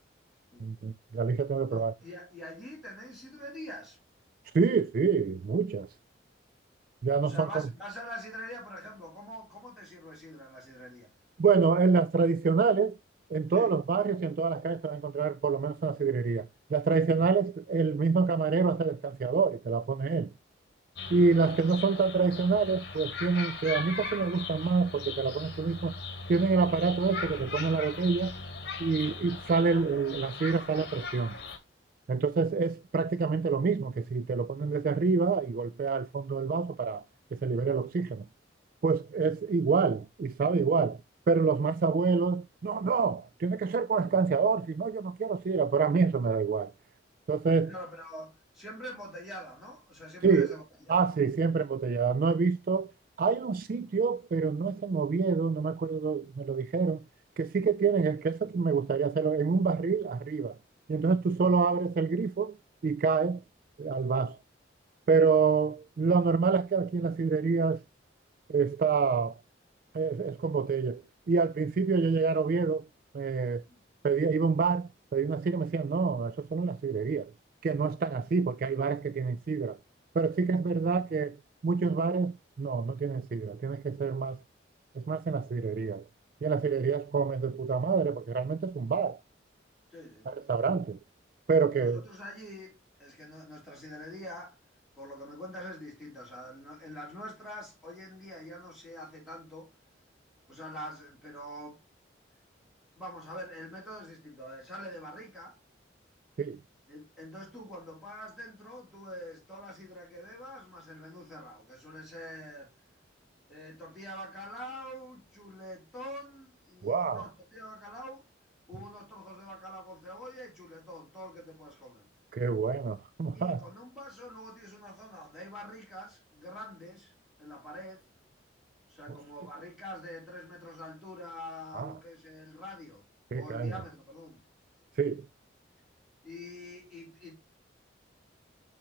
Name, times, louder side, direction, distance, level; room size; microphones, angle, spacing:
voice 1, 0.6-1.9 4.5-5.9 7.0-7.6 11.4-13.0 13.3-20.3 21.1-25.9 26.3-28.4 28.8-31.3 32.1-37.0 37.3-38.3 38.8-41.0 41.3-46.7 47.3-47.7 50.2-50.5 50.9-52.9 53.2-57.0 57.4-60.6 60.9-62.6 62.8-63.4 63.8-64.4 65.1-67.8 68.5-69.4 69.9-71.0 71.3-72.8 73.1-73.6 74.0-77.3 77.6-79.8 80.2-81.4 81.6-84.4 85.0-86.0 86.4-89.2 90.3-91.0 91.5-92.0 106.4-106.6 116.8-117.2 122.3-123.6 131.7-131.9 133.3-133.7 135.0-135.3, right 5 dB, 50° right, 0.3 m, -27 dB
voice 2, 1.7-4.0 7.2-11.1 13.5-13.8 47.6-50.6 61.4-61.6 65.3-65.4 73.7-73.8 80.4-80.5 89.9-90.3 91.5-94.6 94.9-99.7 100.5-101.8 103.0-105.6 106.9-112.7 113.5-118.3 118.7-122.1 123.3-127.1 127.4-128.0 128.9-133.0 133.3-134.4 136.2-137.3, equal, ahead, 3.7 m, -45 dB
sound 1, 21.0-31.6, left 4 dB, 55° left, 1.3 m, -39 dB
6.9 x 5.9 x 2.9 m
head